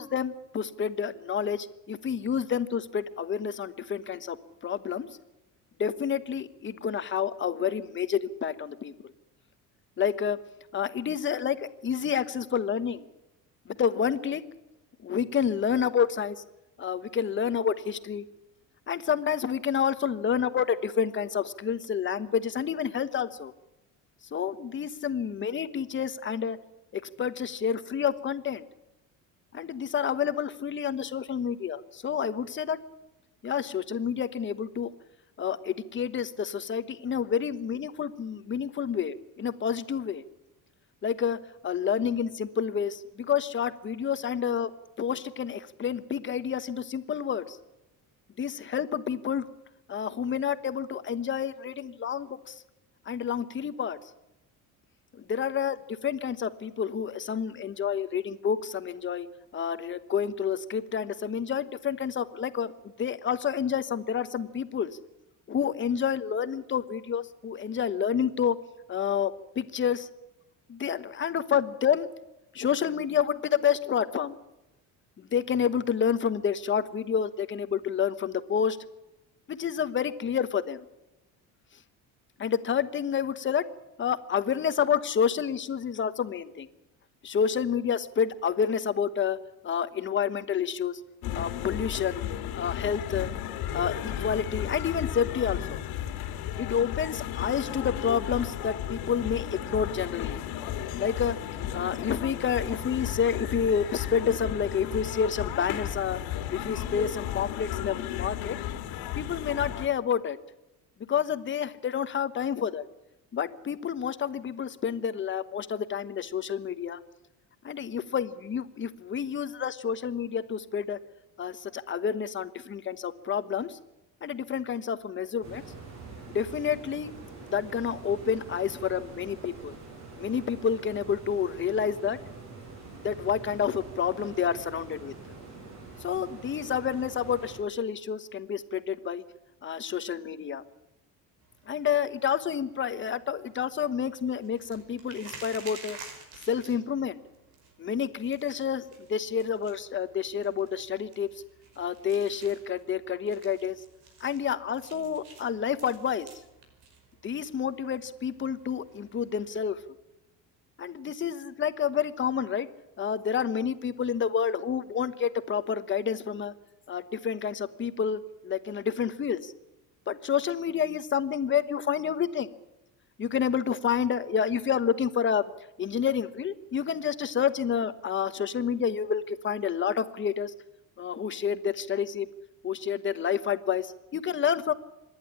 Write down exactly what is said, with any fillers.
them to spread the knowledge, if we use them to spread awareness on different kinds of problems, definitely it gonna have a very major impact on the people. Like uh, uh, it is uh, like easy access for learning. With a one click, we can learn about science, uh, we can learn about history, and sometimes we can also learn about uh, different kinds of skills, languages, and even health also. So these uh, many teachers and uh, experts share free of content, and these are available freely on the social media. So I would say that yeah, social media can able to uh, educate us the society in a very meaningful meaningful way, in a positive way, like uh, uh, learning in simple ways, because short videos and uh, post can explain big ideas into simple words. This help people uh, who may not able to enjoy reading long books and long theory parts. There are uh, different kinds of people who some enjoy reading books, some enjoy uh, re- going through the script, and some enjoy different kinds of like uh, they also enjoy some. There are some peoples who enjoy learning through videos, who enjoy learning through uh, pictures. They are, and for them, social media would be the best platform. They can able to learn from their short videos. They can able to learn from the post, which is a very clear for them. And the third thing I would say that uh, awareness about social issues is also main thing. Social media spread awareness about uh, uh, environmental issues, uh, pollution, uh, health, uh, equality, and even safety also. It opens eyes to the problems that people may ignore generally. Like uh, uh, if we ca- if we say if we spread some like if we share some banners, uh, if we spray some pamphlets in the market, people may not care about it because uh, they they don't have time for that. But people, most of the people spend their la- most of the time in the social media, and if I, you, if we use the social media to spread uh, uh, such awareness on different kinds of problems and uh, different kinds of measurements, definitely that gonna open eyes for uh, many people. Many people can able to realize that that what kind of a problem they are surrounded with. So these awareness about the social issues can be spreaded by uh, social media, and uh, it also impri- uh, it also makes makes some people inspire about uh, self improvement. Many creators uh, they share about uh, they share about the study tips, uh, they share ca- their career guidance, and yeah, also uh, life advice. This motivates people to improve themselves, and this is like a very common, right? Uh, there are many people in the world who won't get a proper guidance from a, uh, different kinds of people, like in a different fields. But social media is something where you find everything. You can able to find uh, yeah, if you are looking for a engineering field, you can just search in the uh, social media. You will ki- find a lot of creators uh, who share their study tip, who share their life advice. You can learn from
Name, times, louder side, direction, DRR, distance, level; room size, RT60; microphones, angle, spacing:
voice 1, 0.0-4.4 4.6-5.1 5.8-9.1 10.0-10.4 10.7-13.1 13.7-14.4 15.0-16.4 16.8-18.3 18.9-23.5 24.3-26.6 26.9-28.7 29.5-32.8 33.4-34.9 35.4-40.2 41.0-41.4 41.6-44.7 45.0-47.6 48.4-49.4 49.9-52.6 53.1-54.0 55.3-59.3 59.5-62.7 63.0-64.9 65.5-68.6 68.9-70.1 70.7-72.1 72.5-74.4 75.2-78.8 79.5-80.8 82.4-83.6 84.0-86.7 87.2-89.4 89.6-91.0 91.3-92.2 92.6-93.3 93.7-95.8 96.6-100.4 101.0-101.4 101.7-106.2 106.5-108.6 109.2-110.4 111.1-112.9 113.3-117.0 117.6-121.0 121.4-123.8 124.2-125.6 126.3-127.1 127.5-129.8 130.2-132.2 133.0-135.1 136.0-139.2 139.6-140.6 141.7-146.0 146.5-147.2 147.8-151.3 151.8-153.8 154.2-156.3 157.2-159.8 160.8-162.7 163.0-166.5 166.9-169.5 170.1-172.5 173.2-175.4 175.8-180.5 181.0-182.3 182.6-184.7, left 8 dB, 30° left, 13 dB, 1.1 m, -29 dB
sound 1, 91.2-109.9, left 11 dB, 80° left, 2.2 m, -34 dB
sound 2, 125.4-137.6, right 3 dB, 45° right, 7.3 m, -45 dB
sound 3, 141.4-159.9, right 4 dB, 90° right, 5.3 m, -52 dB
26.0 x 11.0 x 9.9 m, 0.96 s
cardioid pair, 140°, 36 cm